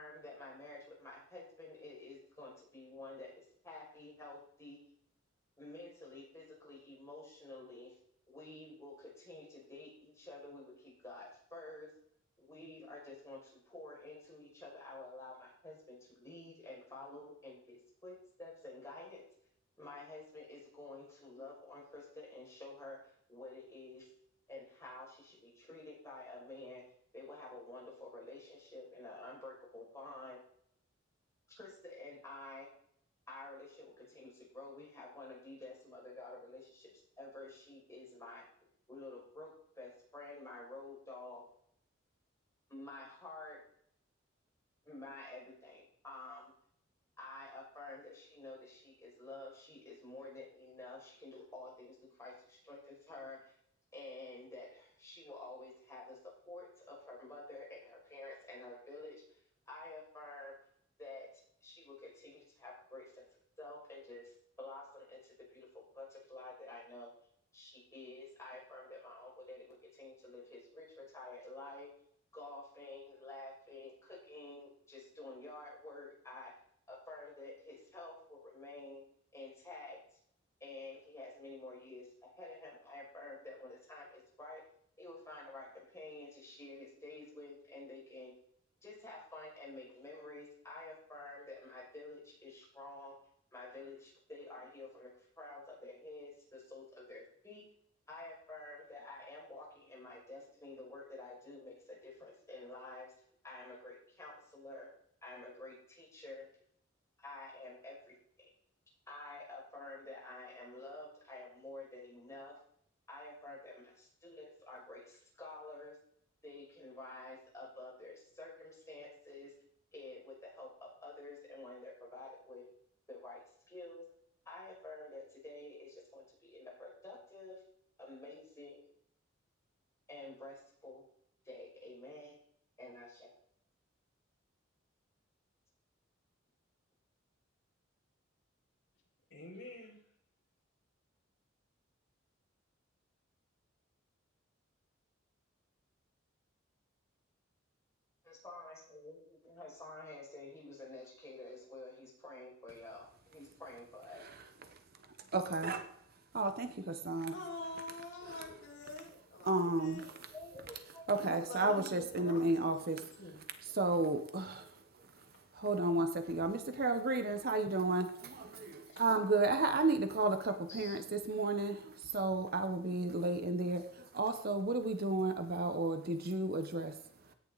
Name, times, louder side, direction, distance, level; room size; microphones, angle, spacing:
voice 1, 0.0-4.8 5.6-7.9 8.3-11.9 12.4-19.2 19.8-24.1 24.5-26.8 27.1-30.4 31.5-32.7 33.3-38.5 38.9-41.5 42.7-43.6 44.8-46.5 47.2-53.5 53.9-59.4 59.7-60.5 61.0-61.3 61.6-63.3 63.6-67.1 67.5-71.9 72.3-76.5 76.9-79.0 79.3-80.0 80.6-84.6 85.0-88.3 88.8-93.2 93.5-97.6 98.1-103.1 103.4-104.9 105.2-106.5 107.2-108.5 109.1-112.6 113.1-116.0 116.4-119.5 119.9-122.7 123.1-124.0 124.4-127.6 128.0-128.8 130.1-131.0 131.4-132.4 132.8-133.3 148.2-154.3 160.3-161.1 170.7-170.9, left 2 dB, 15° left, 6.2 m, -50 dB
voice 2, 139.3-140.0 157.3-160.2 161.2-163.5 165.3-165.5 168.8-169.0, left 2 dB, 60° left, 5.5 m, -46 dB
voice 3, 155.3-155.9 156.3-157.3 159.5-160.0 161.1-163.0 163.8-164.6 165.6-171.0 171.3-173.8 174.1-176.9, right 2 dB, 50° right, 1.2 m, -32 dB
16.5 x 10.5 x 4.1 m
head